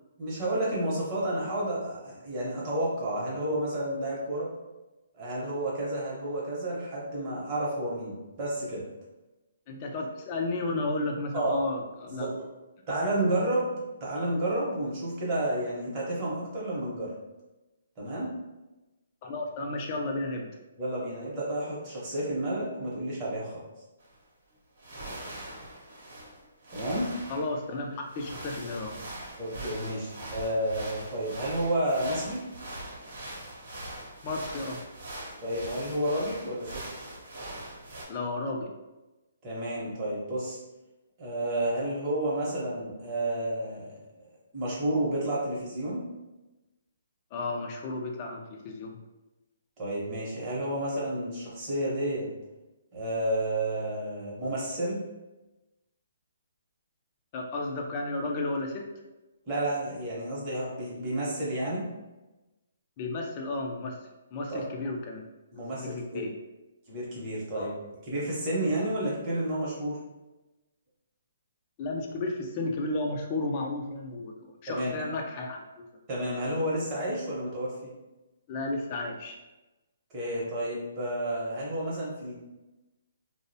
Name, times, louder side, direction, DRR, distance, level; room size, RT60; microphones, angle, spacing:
voice 1, 0.2-4.5 5.1-8.8 11.3-11.6 12.1-12.4 12.9-17.1 18.0-18.3 20.8-23.6 26.7-27.1 29.4-32.5 35.4-36.8 39.4-40.6 41.2-46.0 49.8-52.3 52.9-55.0 59.5-61.9 64.5-64.7 65.5-66.2 66.9-67.7 68.0-70.0 74.7-74.9 76.1-77.9 80.1-82.3, right 1 dB, 25° right, -6 dB, 0.8 m, -31 dB
voice 2, 9.7-12.3 19.2-20.5 27.3-29.0 34.2-34.8 38.1-38.7 47.3-49.0 57.3-58.8 63.0-64.0 64.3-65.2 65.7-66.3 67.5-67.7 71.8-75.6 78.5-79.4, left 2 dB, 30° left, 1 dB, 0.4 m, -33 dB
sound 1, 24.0-24.1 24.8-38.0, right 1 dB, 60° right, 0.8 m, -42 dB
2.6 x 2.0 x 2.7 m, 1.1 s
hypercardioid pair, 160°, 0 cm